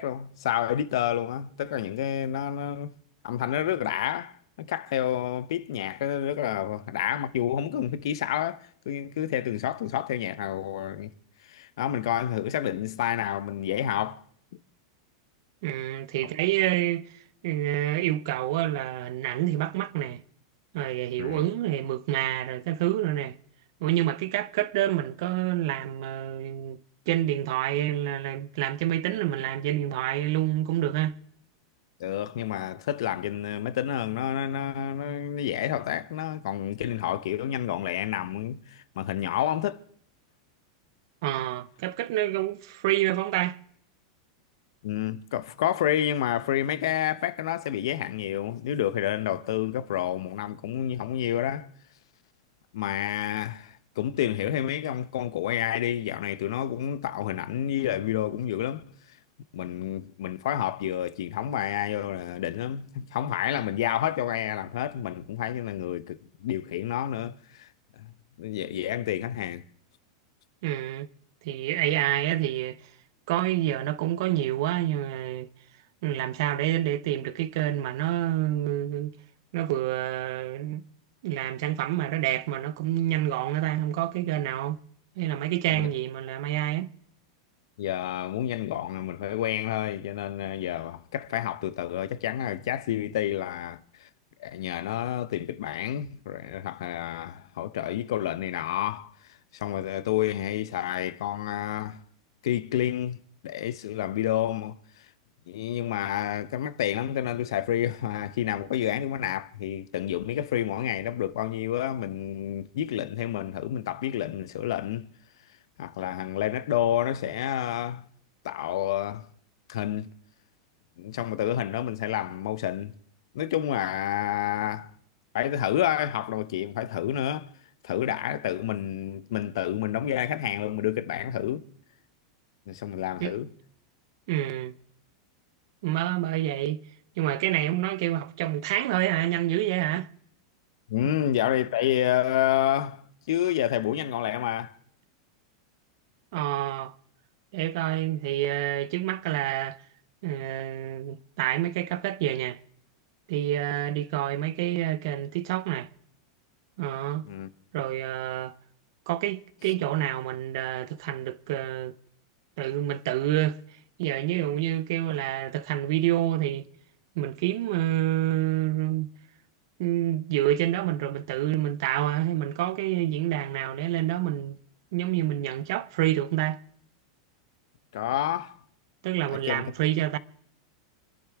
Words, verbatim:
luôn, sao editor luôn á, tức là những cái nó, nó âm thanh nó rất là đã, nó cắt theo beat nhạc nó rất là đã, mặc dù không cần phải kỹ xảo á, cứ, cứ theo từng shot từng shot theo nhạc nào đó, mình coi thử xác định style nào mình dễ học. Ừ, thì thấy ờ, ờ, yêu cầu á là hình ảnh thì bắt mắt nè, rồi hiệu Ừ. ứng thì mượt mà rồi các thứ nữa nè. Ủa, nhưng mà cái CapCut đó mình có làm ờ, trên điện thoại là, là làm trên máy tính, là mình làm trên điện thoại luôn cũng được ha? Được, nhưng mà thích làm trên máy tính hơn, nó nó nó, nó, nó dễ thao tác, nó còn trên điện thoại kiểu nó nhanh gọn lẹ, nằm màn hình nhỏ không thích. Ờ, CapCut nó cũng free mà phóng tay. Ừ, có, có free nhưng mà free mấy cái phát của nó sẽ bị giới hạn nhiều, nếu được thì nên đầu tư cái Pro, một năm cũng không có nhiều đó. Mà cũng tìm hiểu thêm mấy con con của a i đi, dạo này tụi nó cũng tạo hình ảnh với lại video cũng dữ lắm. Mình mình phối hợp vừa truyền thống và a i vô là đỉnh lắm, không phải là mình giao hết cho a i làm hết, mình cũng phải là người cực- điều khiển nó nữa, dễ, dễ ăn tiền khách hàng. Ừ. Thì a i á, thì có giờ nó cũng có nhiều quá, nhưng mà làm sao để để tìm được cái kênh mà nó nó vừa làm sản phẩm mà nó đẹp mà nó cũng nhanh gọn, người ta không có cái kênh nào không, hay là mấy cái trang gì mà làm a i á? Giờ muốn nhanh gọn là mình phải quen thôi, cho nên ờ, giờ cách phải học từ từ thôi, chắc chắn là ChatGPT là nhờ nó tìm kịch bản rồi, hoặc là hỗ trợ với câu lệnh này nọ, xong rồi tôi hay xài con uh, Keyclean để sự làm video mà. Nhưng mà cái mắc tiền lắm cho nên tôi xài free, mà khi nào có dự án tôi mới nạp, thì tận dụng mấy cái free mỗi ngày nó được bao nhiêu á, mình viết lệnh theo mình thử, mình tập viết lệnh, mình sửa lệnh. Hoặc là thằng Leonardo nó sẽ ờ, tạo ờ, hình, xong rồi từ cái hình đó mình sẽ làm motion. Nói chung là phải thử thôi, học đầu chuyện phải thử nữa, thử đã, tự mình mình tự mình đóng vai khách hàng luôn, mình đưa kịch bản thử rồi xong mình làm Ừ. thử. Ừ. Mà bởi vậy, nhưng mà cái này ông nói kêu học trong một tháng thôi hả, nhanh dữ vậy hả? Ừ, dạo này tại vì ờ, chứ giờ thời buổi nhanh gọn lẹ mà. Ờ, để coi thì ờ, trước mắt là ờ, tải mấy cái cáp kết về nha, đi ờ, đi coi mấy cái ờ, kênh TikTok này. Ờ, Ừ. rồi ờ, có cái cái chỗ nào mình ờ, thực hành được, ờ, tự mình tự giờ như dụ như kêu là thực hành video thì mình kiếm ờ, ừm, dựa trên đó mình rồi mình tự mình tạo hả? Hay mình có cái diễn đàn nào để lên đó mình giống như mình nhận job free được không ta? Có, Tức là ở mình trên làm free cho ta.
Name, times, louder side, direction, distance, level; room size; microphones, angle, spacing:
voice 1, 0.0-2.9 3.2-4.3 4.6-11.1 11.5-14.2 21.2-21.4 32.0-39.8 44.8-51.7 52.7-58.8 59.5-67.7 68.0-68.1 68.4-69.6 85.7-85.9 87.8-94.1 94.4-99.1 99.5-102.0 102.4-103.2 103.4-104.8 105.5-115.1 115.8-118.0 118.4-119.3 119.7-120.1 121.0-122.9 123.3-124.9 125.3-127.5 127.8-131.6 132.7-133.5 140.9-143.0 143.3-144.7 157.2-157.5 177.9-178.5 179.3-179.7, left 11 dB, 70° left, 0.8 m, -29 dB
voice 2, 15.6-17.1 17.4-20.2 20.7-23.3 23.8-26.8 27.1-31.1 41.2-43.6 70.6-71.1 71.4-72.8 73.3-75.5 76.0-79.1 79.5-80.8 81.2-84.8 85.2-86.9 133.2-133.3 134.3-134.7 135.8-136.8 137.2-140.1 146.3-146.9 147.5-149.8 150.2-152.6 153.3-155.9 156.8-157.2 157.7-158.5 159.1-161.9 162.6-163.6 164.0-166.6 167.2-169.1 169.8-174.6 174.9-176.6 179.0-180.2, right 14 dB, 55° right, 0.6 m, -27 dB
28.5 x 10.5 x 3.5 m
supercardioid pair, 160°, 3 cm